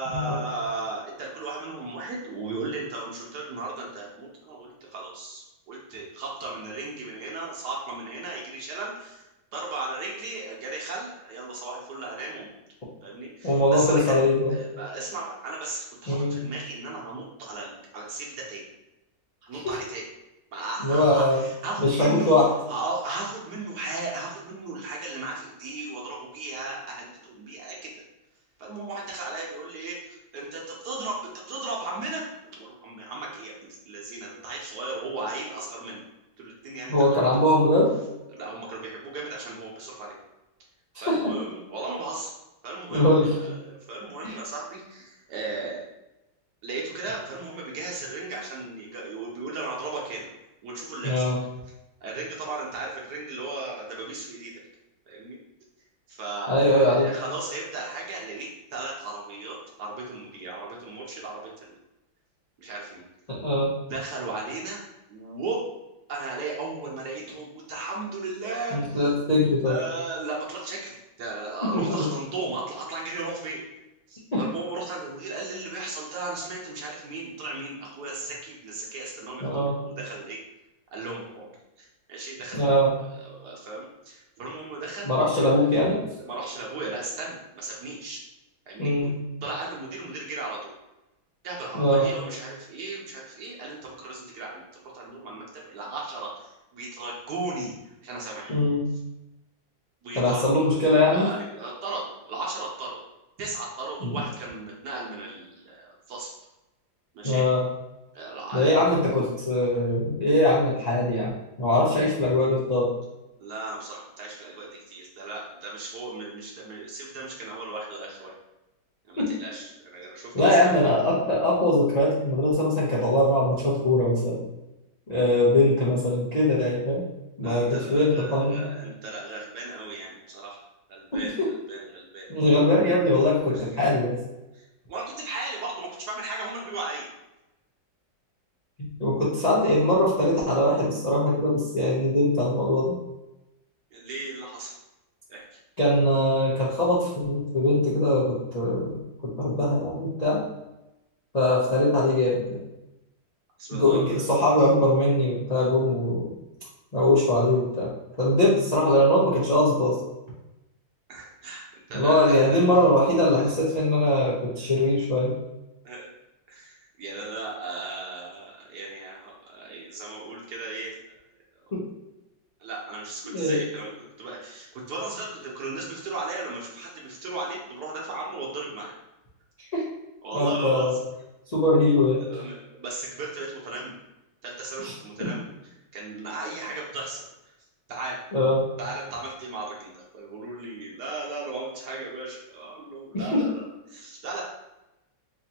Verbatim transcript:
آه، انت كل واحد منهم واحد، ويقول لي انت مش قلت لك النهارده انت هتموت؟ انا قلت خلاص، قلت خبطه من الرنج من هنا، صعقه من هنا، هيجي لي شلل، ضربه على رجلي، جالي خل، يلا صباح الفل هنام واموت. فاهمني؟ والموضوع بس انا خلص كان على كده. بقى اسمع بقى، انا بس كنت حاطط في مم. دماغي ان انا هنط على ال- على السيف ده تاني، هنط عليه تاني. اللي ه- ه- هو هاخد مش هموت منه، لوحدي. اه هاخد منه حاجة، هاخد منه الحاجة اللي معاه في ايديه واضربه بيها، اهددهم بيها كده. فالمهم واحد دخل عليا بيقول لي ايه، انت انت بتضرب، انت بتضرب عمنا. قلت له عم عمك ايه يا ابن اللذينه، انت عيل صغير وهو عيل اصغر منك. قلت له الاثنين يعني انت هو كان بتضربهم؟ عمهم بجد؟ لا هم كانوا بيحبوه جامد عشان هو بيصرف عليهم. فالمهم والله ما بهزر. فالمهم لول. آه، فالمهم يا صاحبي، آه، لقيته كده. فالمهم بيجهز الرنج عشان يج- بيقول لي انا هضربك هنا ونشوف اللي يحصل. اه. الرنج طبعا انت عارف الرنج اللي هو دبابيس في ايديك، فاهمني؟ ايوه ايوه عارف. فخلاص هيبدأ حاجة، لقيت ثلاث عربيات، عربية المدير، عربية المرشد، عربية ال... مش عارف مين، اه. دخلوا علينا. و انا الاقي اول ما لقيتهم قلت الحمد لله. انت طلعت تجري طيب؟ آه لا ما طلعتش اجري، ده رحت احضنتهم، هطلع اطلع اجري اروح فين؟ فالمهم رحت عند المدير، قال لي إيه اللي بيحصل ده، انا سمعت مش عارف مين طلع، مين اخويا الذكي ابن الذكيه، استناهم ياخدوني، اه. ودخل ايه، قال لهم حوار. ماشي دخل. اه. آه، فاهم؟ فالمهم دخل. ما راحش لابوك يعني؟ آه، ما راحش لابويا، لا استنى ما سابنيش، فاهمني؟ مم. طلع قال للمدير، المدير جري على طول، جاب اه. العربيه ومش عارف ايه مش عارف ايه، قال لي انت بكره لازم تجري على المكتب. رحت عندهم على المكتب، العشره بيترجوني عشان اسامحهم. مم. كان هيحصل له مشكلة بيترجوني يعني؟ آه، اتطردوا العشره، اتطردوا تسعه، اتطردوا، مم. وواحد كان اتنقل من الفصل. ماشي. اه. ده ايه يا عم، انت كنت ايه يا عم الحياة دي يا عم؟ ما بعرفش اعيش في الاجواء دي خالص. لا انا بصراحه كنت عايش في الاجواء دي كتير. ده لا ده مش هو، م- مش ده م- السيف ده مش كان اول واحد ولا اخر واحد. يعني ما تقلقش، انا انا شفت لا يا عم، اسياف. انا اكتر اقوى ذكرياتي في المدرسة مثلا كانت عبارة عن ماتشات كورة مثلا، آه بنت مثلا كده يعني، فاهم؟ لا ما انت كانش فيه غ... الحوار. غ... انت لا غلبان قوي يعني بصراحه، غلبان غلبان غلبان. غلبان يا ابني والله، انا كنت في حالي بس. وانا كنت في حالي برضه، ما كنتش بعمل حاجه، هم اللي بيجوا عليا. وكنت ساعات يعني مرة افتريت على واحد الصراحة كده، بس يعني ندمت على الموضوع ده. ليه؟ إيه اللي حصل؟ احكي. كان كان خبط في في بنت كده، كنت كنت بحبها يعني بتاع، فافتريت عليه جامد يعني. بس جو- ج- والله. صحابي أكبر مني وبتاع جم وروشوا عليه وبتاع، فندمت الصراحة لأن هو ما كانش قصده أصلا. انت اللي هو انت يعني دي المرة الوحيدة اللي حسيت فيها إن أنا كنت شرير شوية. يعني انا آه يعني آه زي ما بقول كده ايه، لا انا مش كنت إيه. زيك. انا كنت بقى، كنت وانا صغير كنت كل الناس بيفتروا عليا، لما اشوف حد بيفتروا عليه كنت بروح ادافع عنه واتضرب معاه. والله أنت ما بهزر. سوبر هيرو يعني. بس كبرت بقيت متنمر. ثالثه ثانوي كنت متنمر، كان اي حاجه بتحصل، تعال، أه. تعال انت عملت ايه مع الراجل ده، فيقولوا لي لا لا انا ما عملتش حاجه يا باشا، اقول لهم لا لا لا لا لا.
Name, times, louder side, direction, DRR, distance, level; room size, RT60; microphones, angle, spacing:
voice 1, 0.0-12.6 13.0-18.6 19.4-20.0 20.5-22.3 22.7-27.9 28.6-36.1 36.4-37.3 38.3-40.2 41.0-42.3 42.6-45.8 46.6-50.3 50.6-51.3 52.0-54.5 55.1-55.4 56.1-61.7 62.6-63.0 63.9-64.8 65.1-65.6 66.1-69.1 69.6-73.6 74.1-80.4 80.9-81.5 81.8-85.6 86.2-88.2 88.7-88.9 89.4-90.7 91.4-98.5 100.0-103.0 103.4-106.3 107.1-107.4 108.1-109.1 113.4-118.3 119.1-120.7 127.4-130.6 130.9-131.4 131.7-132.3 133.5-133.6 134.5-134.6 134.9-137.1 143.9-144.7 145.3-145.4 153.6-154.0 161.1-161.6 161.9-162.6 165.8-166.1 166.5-171.0 172.6-178.9 180.2-181.0 182.3-183.9 184.4-187.2 187.9-188.2 188.8-194.4, right 3 dB, 65° right, -3 dB, 1.3 m, -36 dB
voice 2, 13.4-14.6 16.1-16.4 19.5-19.8 20.8-21.4 21.8-22.5 36.9-37.9 40.9-41.3 42.9-43.3 44.2-44.3 51.0-51.4 56.5-57.1 63.3-63.7 68.7-69.8 71.7-72.1 74.3-74.4 79.4-79.8 82.5-82.9 85.0-86.0 88.8-89.2 91.7-92.1 98.5-98.9 100.1-101.3 104.0-104.2 107.2-107.6 108.5-112.9 119.2-119.3 120.3-124.4 125.1-127.0 127.4-128.7 131.4-131.5 132.3-134.2 138.8-143.0 145.8-150.4 151.3-152.6 153.7-156.4 156.9-157.9 158.2-160.0 161.9-165.3 171.7-171.8 173.3-173.6 179.7-179.9 180.3-181.0 181.5-182.2 184.8-184.9 185.2-185.3 188.3-188.6 193.1-193.4, left 1 dB, 90° left, -8 dB, 0.3 m, -22 dB
4.1 x 2.7 x 2.8 m, 0.95 s
omnidirectional pair, 2.1 m